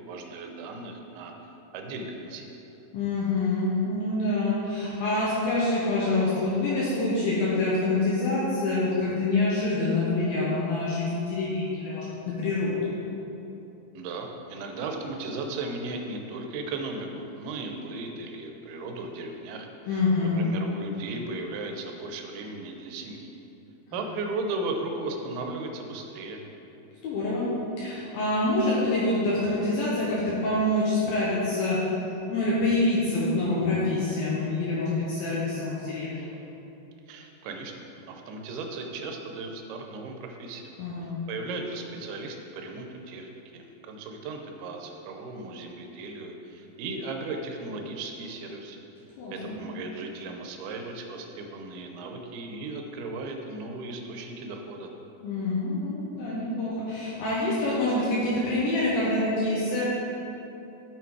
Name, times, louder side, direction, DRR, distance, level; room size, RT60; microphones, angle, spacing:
voice 1, 0.0-1.3 1.7-2.6 13.9-23.4 23.9-26.4 37.1-37.7 38.1-48.8 49.3-54.9, right 3 dB, 85° right, 3 dB, 2.7 m, -36 dB
voice 2, 2.9-12.0 12.4-13.0 19.9-20.4 27.0-27.5 27.8-31.8 32.3-36.3 40.8-41.1 49.2-49.5 55.2-59.8, left 2 dB, 75° left, -7 dB, 2.7 m, -26 dB
6.9 x 5.9 x 4.6 m, 3.0 s
omnidirectional pair, 4.5 m